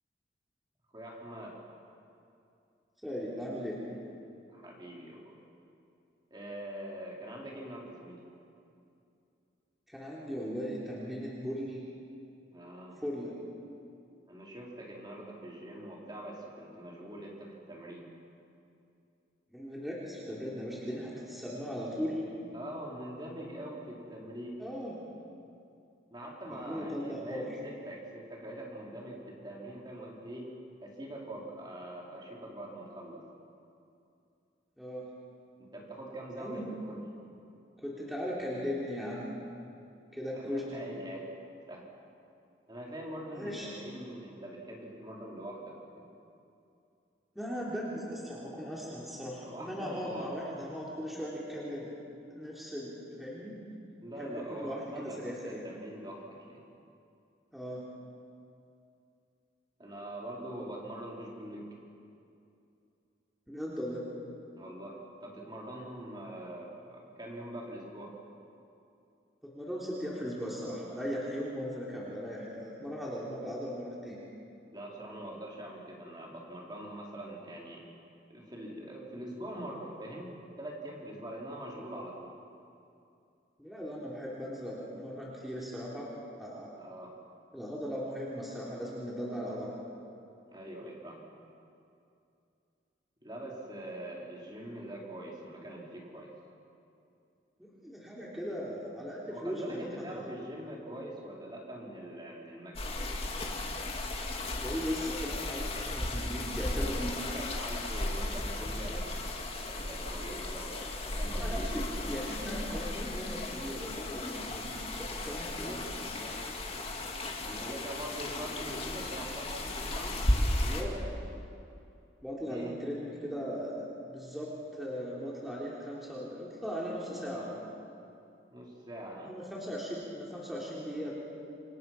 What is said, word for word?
اخويا احمد. سالي عامل ايه؟ حبيبي يا بابا. آه كان عندك ايه النهارده يا زميلي؟ كان عندي والله تمرينة بول اه. فلة. انا شفتك النهارده في الجيم وبتاع، بس كنت مشغول انت في التمرين. بنركز في تمريننا يا باشا، تلاقيني حاطط السماعة على طول. اه، مندمج قوي في التمرين. اه، انا حتى عمال ما يعني اطلع باور. فاهم، سبتك سبتك لقيتك مندمج في التمرين، فاهم؟ قلت ايه، اسيبك وابقى اشوفك بعد ما تخلص. اه، انت بتاخد كام زاوية في انا البول؟ كنت تعالى كلمني يا عم، كده ولا انت انكشني. اي حتة؟ انا فاهم برضو ان معلش، التمرين انت بتحب تتمرن لوحدك وكده. ما بلبس بس عم بكون اسرع الصراحة، انما لوحدك اقعد مع اه. واحد هنقعد كل شوية نتكلم، نفصل، فاهمني؟ لا حب لا، اكون هو لوحدي كده افضل سريع لك سريع. التمرين لوحدك يعني. اه. انا برضو بتمرن بوش بول ليج. بجد والله. والله انت بتتمرنهم آه، كام يوم بقى في الاسبوع؟ بتمرنهم ست ايام في الاسبوع الصراحة، اريح يوم وانزل اكمل، اريح اتمرن عضلة العضلة مرتين. لا بصراحه انا ما بقدرش اعمل كده، انا بتمرنها مثلا يعني في ال... في الاسبوع مره، فاهم؟ ثلاث ايام في الاسبوع لان انا مشغول على طول. لا لا، انا بحب انزل اتمرن كتير الصراحه. آه، اه. العضله مهمه الصراحه، لازم ندلع العضله. ايوه ايوه فاهم. لا بس آه، الجيم ده كويس، المكان اللي فيه كويس. حاجه كده على قد هو خلي الفلوس بالك، انت ونضحك مع تعرف بعض. الجيم كويس ولا لا من ال... من المكان؟ تلاقيه بص كده حوالي خمس سنين بيعتبروا ان هم عنده كافيتيريا آه، كويسة ومكان نظيف. يعني احنا هو الجيم اوفر كبير بس كويس يعني، بس كمان فلوس. وكده كده برضه الكارديو بيفيدك يعتبر. اه، بطلع على ايه؟ التريدميل كده بالظبط. آه، بطلع عليها خمسة، بطلع عليها نص ساعة اه. نص ساعة اه، ها؟ من خمسة وعشرين من خمسة وعشرين دقيقة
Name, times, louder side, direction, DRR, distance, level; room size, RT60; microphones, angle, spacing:
voice 1, 0.9-1.6 4.5-5.4 6.3-8.2 12.5-13.0 14.3-18.1 22.5-24.6 26.1-30.5 30.8-33.2 35.7-37.0 40.4-41.3 41.7-41.9 42.7-46.1 49.4-50.4 54.0-56.6 59.8-61.7 64.6-68.1 74.7-77.8 78.3-82.3 86.8-87.2 90.5-91.3 93.2-96.3 99.3-102.9 107.1-110.8 111.0-111.7 112.1-112.2 115.7-116.4 117.4-120.3 122.4-122.7 128.5-129.3, right 1 dB, 25° right, -3 dB, 4.3 m, -43 dB
voice 2, 3.0-3.8 9.9-11.8 13.0-13.4 19.5-22.3 24.6-25.0 26.5-27.6 34.8-35.1 36.4-36.7 37.8-39.3 40.1-40.8 43.3-43.7 47.4-51.9 52.3-53.6 54.2-55.7 57.5-57.9 63.5-64.1 69.4-74.2 83.6-86.1 86.4-86.7 87.5-89.7 97.6-100.2 104.5-107.2 111.3-115.8 120.6-121.0 122.2-127.6 129.2-131.1, equal, ahead, -6 dB, 3.6 m, -38 dB
sound 1, 102.7-120.8, left 1 dB, 30° left, 2.4 m, -35 dB
28.0 x 26.5 x 6.1 m, 2.6 s
head